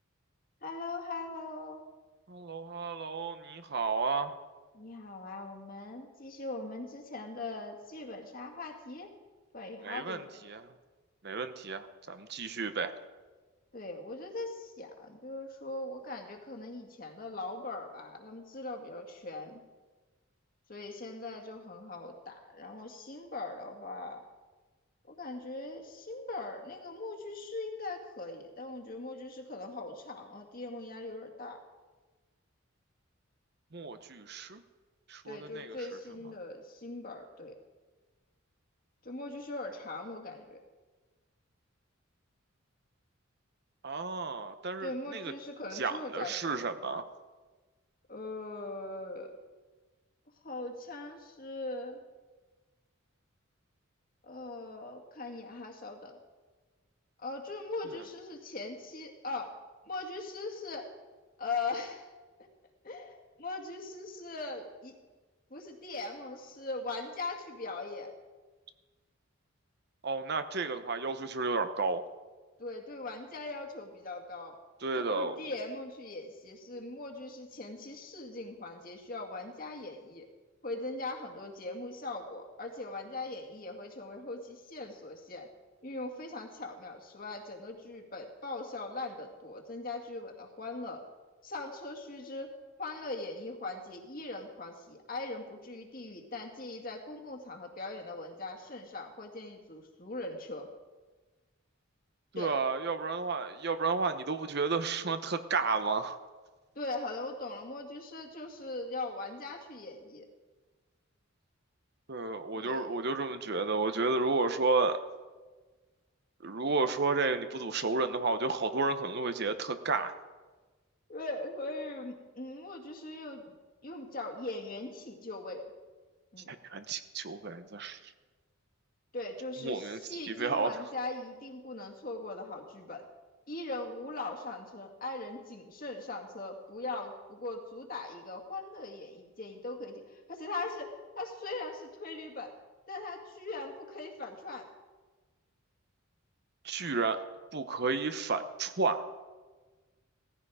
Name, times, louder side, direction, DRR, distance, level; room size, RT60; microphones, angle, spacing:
voice 1, 0.6-1.8 4.7-9.1 9.5-10.5 13.7-19.6 20.7-24.2 25.0-31.6 35.2-37.5 39.0-40.6 44.8-46.7 48.1-49.3 50.4-52.0 54.2-56.2 57.2-59.6 59.9-60.9 61.4-62.1 62.8-64.9 65.5-68.1 72.6-74.6 74.9-80.3 80.6-85.5 85.8-91.0 91.4-92.5 92.8-100.7 102.4-102.6 106.8-110.3 112.5-112.9 121.1-123.5 123.8-125.7 126.3-126.5 129.1-133.1 133.5-142.5 142.9-144.7, left 2 dB, 45° left, 2 dB, 2.1 m, -40 dB
voice 2, 2.3-4.3 9.8-10.2 10.5-10.7 11.2-12.9 33.7-34.6 35.1-35.8 43.8-45.3 45.7-47.1 70.0-72.0 74.8-75.4 102.3-106.2 112.1-115.0 116.4-120.1 126.5-128.0 129.6-130.7 146.6-147.2 147.5-149.0, right 4 dB, 50° right, 10 dB, 0.9 m, -32 dB
17.5 x 14.5 x 4.9 m, 1.3 s
head